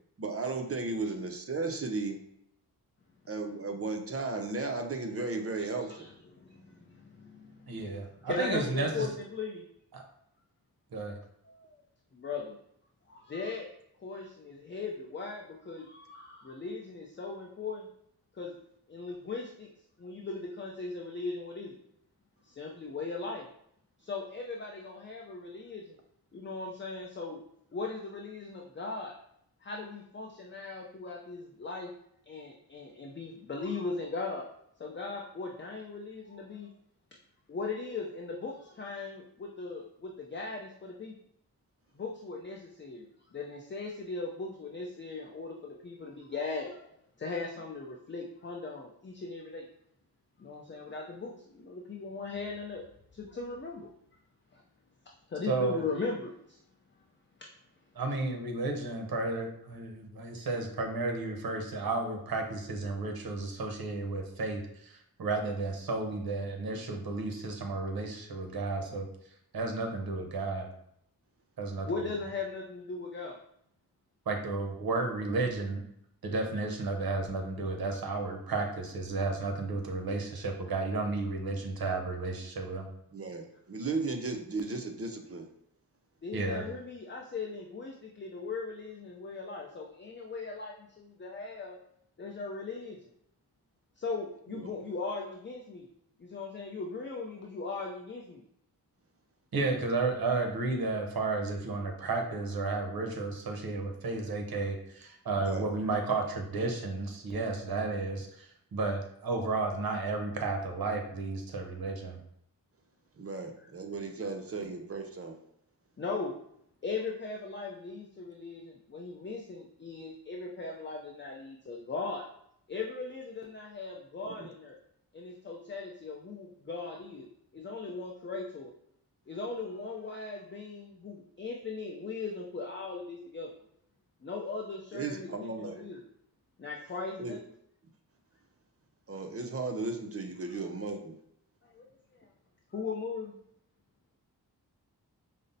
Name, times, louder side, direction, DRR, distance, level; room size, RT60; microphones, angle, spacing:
voice 1, 0.2-2.2 3.3-6.1 83.1-85.5 94.5-94.7 105.4-105.7 113.2-115.4 124.2-124.5 134.9-135.8 137.2-137.3 139.1-141.2, right 3 dB, 35° right, 5 dB, 0.6 m, -35 dB
voice 2, 5.6-8.0 8.3-9.6 11.4-11.8 12.1-12.6 13.1-13.7 14.0-17.9 18.3-18.5 18.9-19.7 20.0-21.8 22.4-23.5 24.0-25.9 26.3-27.4 27.7-29.1 29.6-31.9 32.2-34.5 34.8-36.7 37.5-41.1 42.0-49.7 50.4-52.8 53.1-53.9 54.5-54.6 55.3-56.6 56.9-57.0 57.4-57.5 71.9-73.4 86.2-91.8 92.2-93.0 94.0-95.9 96.2-98.4 105.2-105.3 116.0-116.4 116.8-122.3 122.7-124.8 125.1-127.3 127.5-128.7 129.3-133.5 134.2-136.0 136.6-137.4 141.6-141.9 142.1-142.3 142.7-143.4, left 4 dB, 30° left, -1 dB, 0.5 m, -39 dB
voice 3, 7.7-9.1 9.9-10.0 10.9-11.2 55.5-55.8 57.9-69.1 69.5-70.7 71.6-71.9 74.3-75.8 76.2-82.9 86.3-86.6 99.5-112.2, right 3 dB, 65° right, 3 dB, 0.9 m, -32 dB
5.2 x 2.0 x 2.7 m, 0.71 s
cardioid pair, 55°, 39 cm